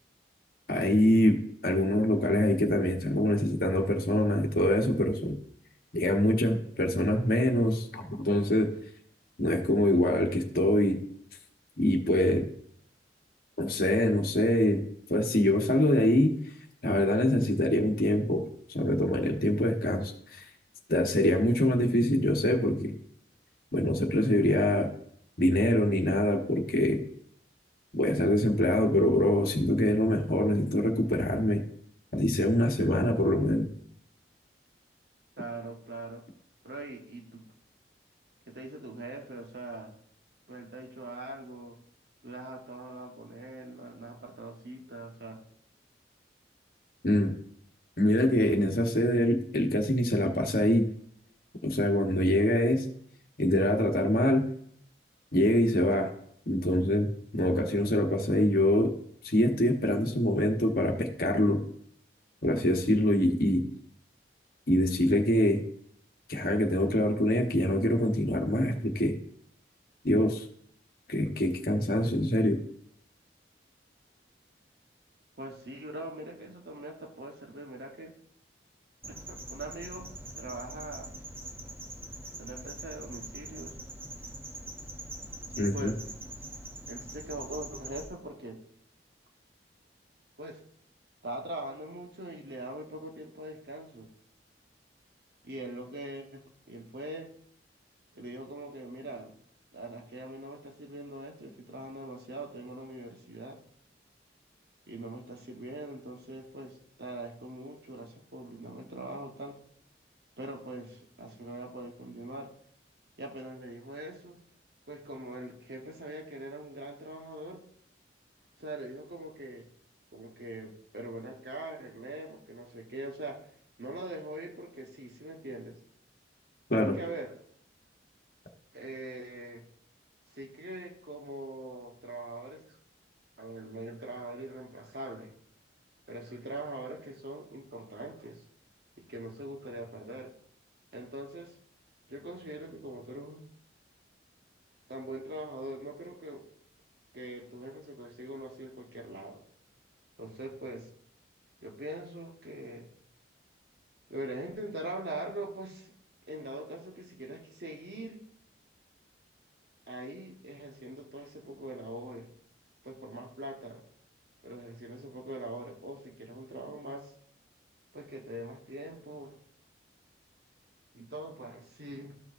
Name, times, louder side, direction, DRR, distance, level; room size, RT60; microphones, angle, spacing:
voice 1, 0.7-1.4 1.6-5.4 5.9-8.7 9.4-11.0 11.8-12.5 13.6-14.8 15.1-16.3 16.8-18.4 18.7-20.4 20.9-23.0 23.7-24.9 25.4-27.0 27.9-31.6 32.1-33.7 47.0-47.3 48.0-50.9 51.6-52.8 53.4-54.5 55.3-56.1 56.5-58.9 59.2-61.6 62.4-63.6 64.7-65.6 66.3-69.1 70.0-70.4 71.1-72.6 85.6-85.9 126.7-127.0, left 1 dB, 55° left, 2 dB, 1.1 m, -25 dB
voice 2, 35.4-36.2 36.6-37.5 38.5-40.0 40.5-41.8 42.2-45.4 75.4-78.2 79.1-81.1 82.4-83.8 85.5-86.0 86.9-88.6 90.4-90.6 91.2-94.1 95.4-97.3 98.1-99.3 99.7-103.6 104.9-109.6 110.4-112.5 113.2-114.4 114.9-117.6 118.6-119.7 120.1-123.5 123.8-125.8 126.8-127.4 128.7-129.6 130.3-132.7 133.4-135.3 136.1-138.4 139.0-140.3 140.9-141.6 142.1-143.5 144.9-146.4 147.1-149.4 150.2-150.9 151.6-152.9 154.1-156.0 156.3-158.2 159.9-162.3 162.8-163.8 164.4-167.1 167.9-169.4 170.9-172.2, right 1 dB, 60° right, 2 dB, 1.3 m, -42 dB
sound 1, 79.0-88.1, right 1 dB, 15° right, 0.6 m, -43 dB
13.0 x 5.9 x 2.6 m, 0.65 s
head